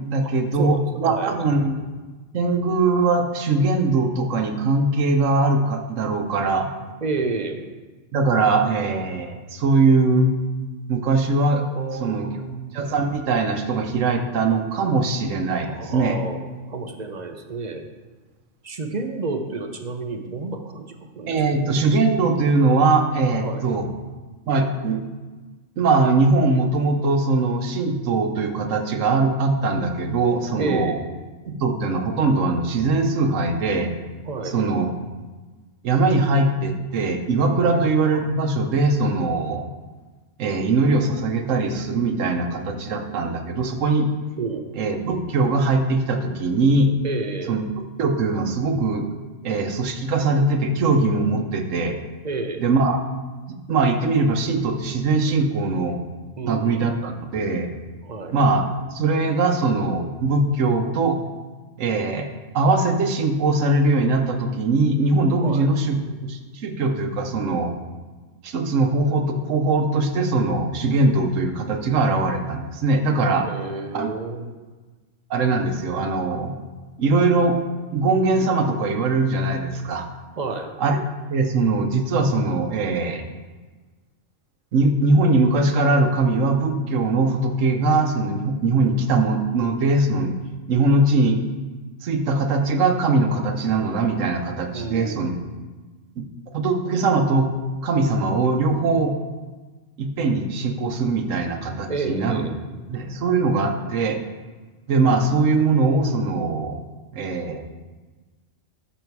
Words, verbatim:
だけど、そう、まあ、多そうだよね。分、天狗は修験道とかに関係があるかだろうから、ええだから、えーそういう、昔は、その、行あ者さんみたいな人が開いたのかもしれないですね。あ、かもしれないですね。修験道っていうのはちなみにどんな感じ書くんですか？えっと、修験道というのは、えっはい。と、まあ、まあ、日本もともとその神道という形があるあったんだけど、その、え神道っていうのはほとんどあの自然崇拝で、えはい。その、山に入ってって、岩倉と言われる場所で、その、えー祈りを捧げたりするみたいな形だったんだけど、そこに、ほう。えー仏教が入ってきたときに、そのえ仏教というのはすごく、えー組織化されてて、教義も持ってて、で、ええまあ、まあ言ってみれば神道って自然信仰のえうん。類だったので、はい。まあ、それがその仏教と、えー合わせて信仰されるようになったときに、日本独自のは宗、宗教というか、その、一つの方法と、方法として、その修験道という形が現れたんですね。だかい。ら、あの、ええあれなんですよ。あの、いろいろ権現様とか言われるじゃないですか。はあれ、えその、実はその、えーに日本に昔からある神は仏教の仏がその日本に来たもので、その日本の地についた形が神の形なのだみたいない。う形で、そのん。仏様と神様を両方いっぺんに信仰するみたいなえ形になる。えで、そういうのがあって、で、まあそういうものをその、えー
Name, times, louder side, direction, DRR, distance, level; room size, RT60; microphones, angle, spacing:
voice 1, 0.0-1.8 2.3-6.7 8.1-10.3 10.9-11.6 12.0-12.3 12.7-16.2 21.3-23.9 24.5-25.0 25.8-31.0 31.4-33.9 34.4-34.9 35.8-39.6 40.4-44.1 44.7-46.9 47.5-47.6 48.0-49.0 49.4-51.9 52.6-53.0 53.7-56.0 56.5-57.7 58.3-58.6 58.9-61.2 61.8-62.3 62.5-65.9 66.2-67.7 68.4-73.5 73.9-74.1 75.3-76.5 77.0-77.6 77.9-80.1 80.8-81.0 81.3-83.2 84.7-90.3 90.7-91.4 92.0-95.3 96.2-96.3 96.5-97.5 97.8-99.1 100.0-102.5 102.9-104.2 104.9-106.8 107.1-107.7, right 3 dB, 80° right, 5 dB, 1.2 m, -21 dB
voice 2, 0.6-1.3 7.0-7.6 11.7-12.8 15.5-16.4 16.7-17.8 18.6-21.6 23.4-23.6 30.6-31.0 34.2-34.5 37.6-37.8 44.4-44.7 47.0-47.5 52.2-52.7 56.4-57.0 58.0-58.3 65.4-65.7 73.3-74.5 80.4-80.7 94.7-95.5 101.9-102.5, right 3 dB, 40° right, 5 dB, 0.7 m, -30 dB
12.5 x 4.2 x 4.6 m, 1.3 s
omnidirectional pair, 1.3 m